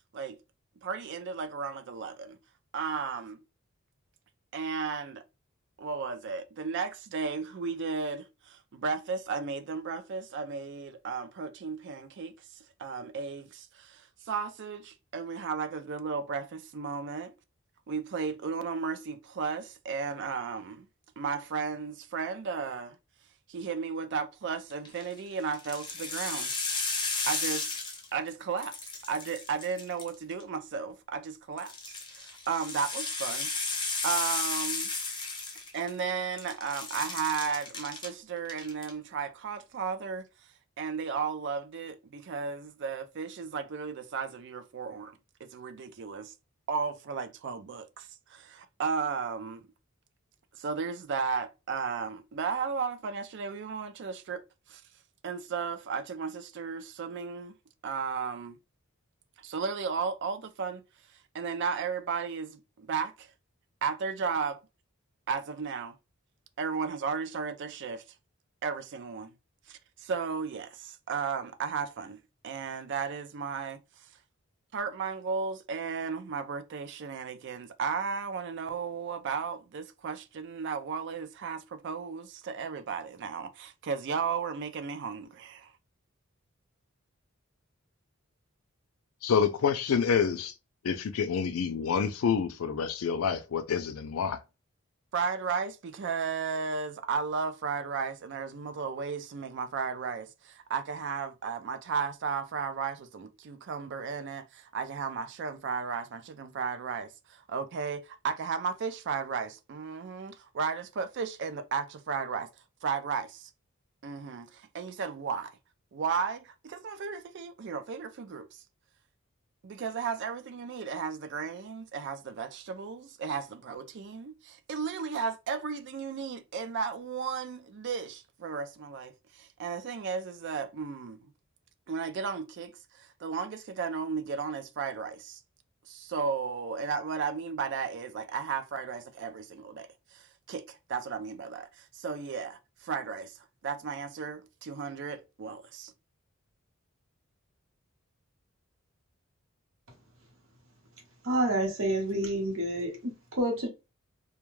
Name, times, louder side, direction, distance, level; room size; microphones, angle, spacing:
voice 1, 0.8-2.4 2.7-3.4 4.5-5.2 5.8-12.3 12.8-17.3 17.9-20.9 21.2-23.0 23.5-26.5 27.3-27.8 28.1-28.8 29.1-34.9 35.7-40.2 40.8-46.3 46.7-49.6 50.6-54.4 54.7-54.8 55.2-57.5 57.8-58.6 59.4-60.8 61.3-63.3 63.8-64.6 65.3-66.0 66.6-68.0 68.6-69.3 69.7-73.8 74.7-85.7 95.1-112.5 112.8-113.5 114.0-115.6 115.9-118.6 119.6-131.2 131.9-135.4 135.9-139.9 140.1-143.4 143.6-145.9, right 5 dB, 60° right, 0.4 m, -34 dB
sound 1, 24.7-25.0 25.5-28.3 28.6-30.4 31.6-36.1 36.4-38.1 38.5-38.9, left 3 dB, 25° left, 0.5 m, -34 dB
voice 2, 89.2-90.5 90.8-94.4, left 6 dB, 85° left, 0.4 m, -28 dB
voice 3, 151.2-153.7, right 1 dB, 75° right, 1.0 m, -29 dB
2.2 x 2.2 x 3.1 m
head